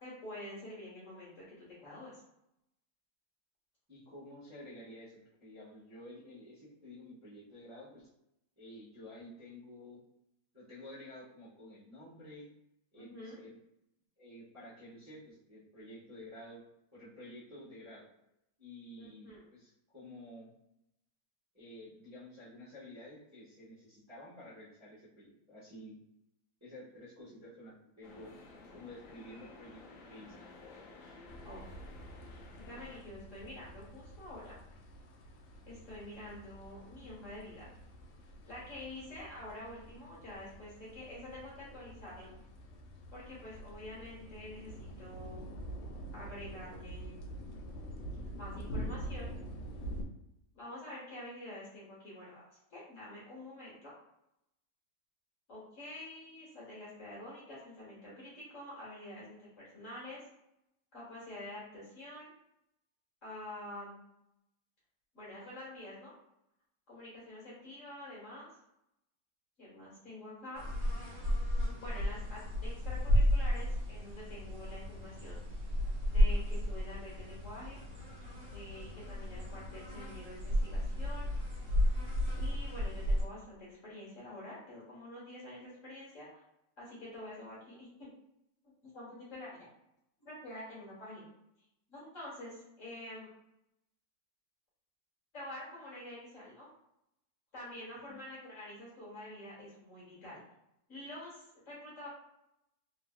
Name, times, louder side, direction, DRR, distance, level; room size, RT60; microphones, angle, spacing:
voice 1, 0.0-2.2 12.9-13.4 19.0-19.4 31.4-31.8 32.6-34.6 35.6-37.7 38.4-42.3 43.1-45.4 46.1-47.2 48.3-49.3 50.5-52.4 52.7-53.9 55.5-60.2 60.9-62.3 63.2-64.0 65.1-66.1 66.9-68.5 69.6-70.6 71.8-75.4 76.0-77.8 78.5-81.3 82.3-86.4 86.8-88.1 88.8-89.7 90.2-91.3 91.9-93.3 95.3-96.7 97.5-100.4 100.9-102.1, left 1 dB, 50° left, -7 dB, 1.3 m, -47 dB
voice 2, 3.9-8.1 8.6-10.0 10.5-12.5 12.9-13.5 14.2-16.6 16.9-18.1 18.6-20.5 21.5-26.0 26.6-28.3 28.7-30.3 98.1-98.2, left 1 dB, 10° right, -11 dB, 0.9 m, -51 dB
sound 1, 28.0-33.0, left 3 dB, 65° left, 0.8 m, -53 dB
sound 2, 31.3-50.0, right 1 dB, 85° left, 1.3 m, -46 dB
sound 3, 70.6-83.2, equal, 70° right, 1.8 m, -32 dB
3.4 x 2.5 x 2.3 m, 0.84 s
omnidirectional pair, 1.9 m